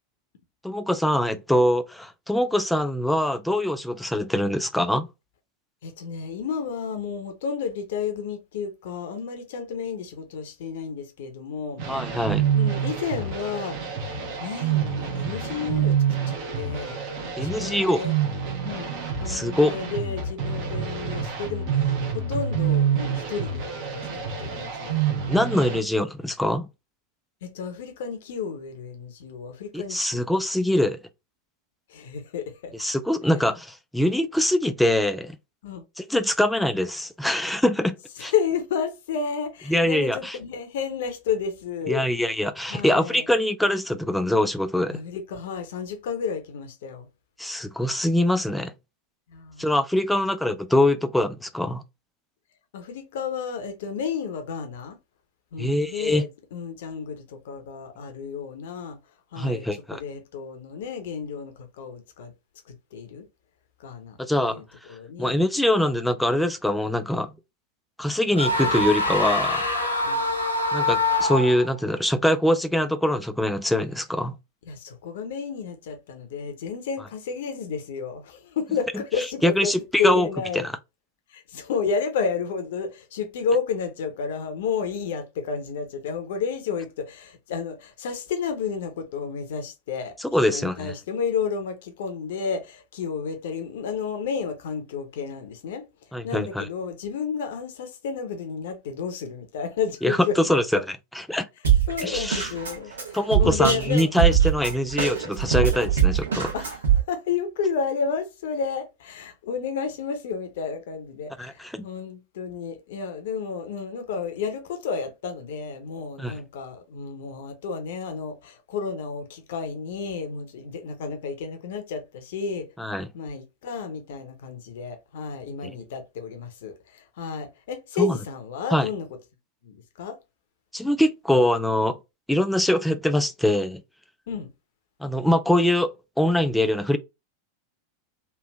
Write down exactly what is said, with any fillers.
ともこさん、えっと、ともこさんはどういうお仕事されてるんですか？えっとね、今はもうほとんどリタイア組っていうか、あんまりちゃんとメインで仕事はしていないんですけれども、はいはい。うん、以前はメインのね、エヌジーオー を作っちゃって、自分 エヌジーオー？ で、うん、もう自すごっ。前で自分で運営して、でもほとんど、うん、一人でやってたっていう感じで。何の エヌジーオー なんですか？えっと、アフリカに木を植える エヌジーオー、アフリカえ、にすごすぎる。え、すご、なんか、ユニークすぎて、うん、全然つかめないです。すいません。いやいやいや、なんかちょっとね、変な人でいやす。いやいや。え、アフリはい。カに行かれてたってことなんですか、お仕事で？アフリカ、はい、さんじゅっかいぐらい行きましたよ。すごすぎますね。いやそのアフリカの中でどういうとこなんですか？アフリカは、えっと、メインはガーナ、うん、ええで、うん、ジャングルとかがあるような、ー、はあの、チョコいはいはい。レートのね、原料のカカオを使っ、作っているガーナっあ、じゃあ、ていうところもう に、エヌジーオー なんでなんかあれですか、もうなんか、稼ぎに行くというよりかは、うん、なんかそういう、なんて言うんだろう、社会奉仕的なところの側面が強いんですか？いや、そこがメインになっちゃったので、全然はい。稼げずですよ。だから仕逆に出費事してが多くみいない。たいな。そう、やればやるほど出費が多くなっちゃうから、もういいやって感じになっちゃって、これ以上いくと、あの、サステナブルなことを目指して、そうで人に対しすよね。てもいろいろ巻き込んで、木を植えたり、あの、メインは環境系なんですね。はいなはいはい。んだけど、自分がアンサステナブルになってどうするみたいな状いや、本当そうで況になって。すよね。そうなんですよ。ともこさもうね、んにで、対しての エヌジーオー をちょっと立ち上げたいですね、ちょっと。よく言われます、それ。お願いしますよ、みたいな感じで。はい。本当に。いや、でも、うん、なんか、やることはやったので、もうはい。なんか、うんもう、あとはね、あの、コロナを機会に、もうで、なかなか行けなくなっちゃったし、はい。まあ、いっか、みたいな感じで、はい、今に至っております。はい。え、せいじそうなんです。さんははい。どんなことなんですか？自分結構、あの、いろんな仕事やってまして、うん。あの、まあ、こういうオンラインでやるようなフリ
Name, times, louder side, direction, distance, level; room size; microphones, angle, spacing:
voice 1, 0.6-5.1 11.9-12.4 17.4-18.0 19.3-19.7 25.3-26.7 29.7-31.0 32.8-35.4 36.1-38.3 39.7-40.4 41.9-45.0 47.4-48.7 49.6-51.8 55.6-56.2 59.4-60.0 64.2-64.6 65.2-67.3 68.0-69.7 70.7-74.4 79.4-80.3 90.2-90.9 96.1-96.7 100.0-101.5 102.0-102.5 103.1-106.5 111.4-111.9 116.2-116.3 122.8-123.1 125.6-125.7 128.0-128.2 128.7-128.9 130.7-132.0 132.3-133.8 135.0-135.9 136.2-137.0, left 1 dB, 5° left, 0.4 m, -23 dB
voice 2, 5.8-11.8 12.5-14.0 14.4-17.0 17.4-18.1 18.6-18.9 19.2-25.0 27.4-30.2 31.9-32.7 35.6-35.8 38.2-42.0 42.7-43.3 44.9-47.1 49.3-49.7 52.7-55.0 55.5-59.0 59.3-62.3 62.7-63.3 63.8-64.2 64.5-65.4 70.0-70.2 74.7-79.7 80.0-80.7 81.3-90.1 90.5-95.9 96.2-100.8 101.9-104.3 106.5-106.8 107.1-122.7 123.1-129.1 129.6-130.2 134.3-134.5, left 5 dB, 55° left, 0.7 m, -31 dB
sound 1, 11.8-25.8, right 8 dB, 45° right, 0.9 m, -27 dB
sound 2, 68.3-71.7, left 2 dB, 85° left, 0.9 m, -24 dB
Drum kit, 101.6-107.0, right 8 dB, 65° right, 1.1 m, -22 dB
3.3 x 2.5 x 2.4 m
figure-of-eight pair, 90°, 0 cm